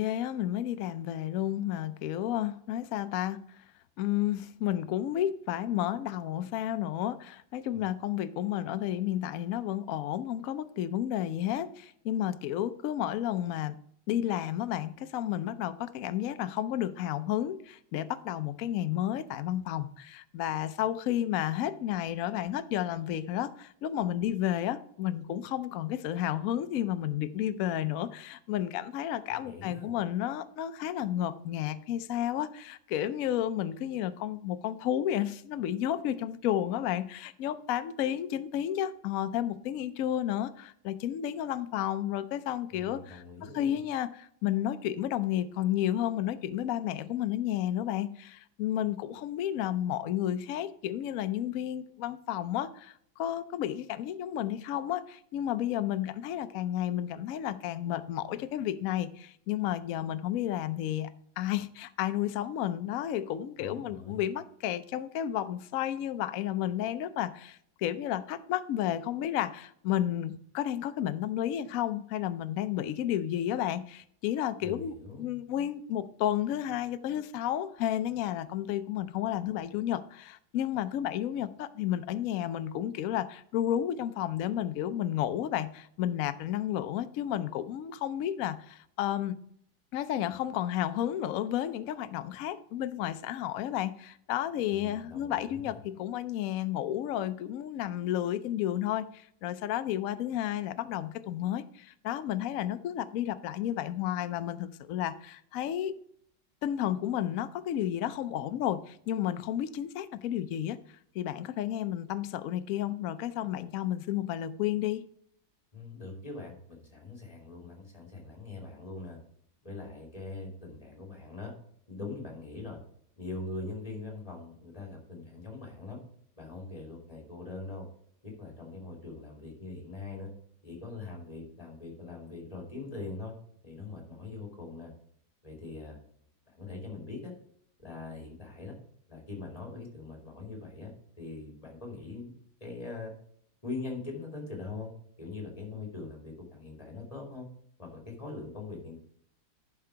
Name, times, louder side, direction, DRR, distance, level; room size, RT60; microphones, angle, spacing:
voice 1, 0.0-3.4 4.0-13.8 14.1-61.1 61.4-89.3 89.9-105.9 106.6-110.8 111.1-115.0, left 11 dB, 80° left, 12 dB, 0.7 m, -32 dB
voice 2, 29.3-29.9 42.7-43.8 63.6-64.2 74.6-75.3 94.7-95.8 115.7-119.2 119.6-121.5 121.9-122.8 123.2-126.0 126.4-127.9 128.2-130.3 130.6-133.3 133.6-134.9 135.4-136.0 136.5-137.3 137.8-138.8 139.1-140.9 141.2-142.3 142.6-143.1 143.6-144.9 145.2-147.5 147.8-149.0, left 3 dB, 20° left, 0 dB, 2.4 m, -42 dB
11.0 x 4.7 x 4.5 m, 0.66 s
omnidirectional pair, 2.1 m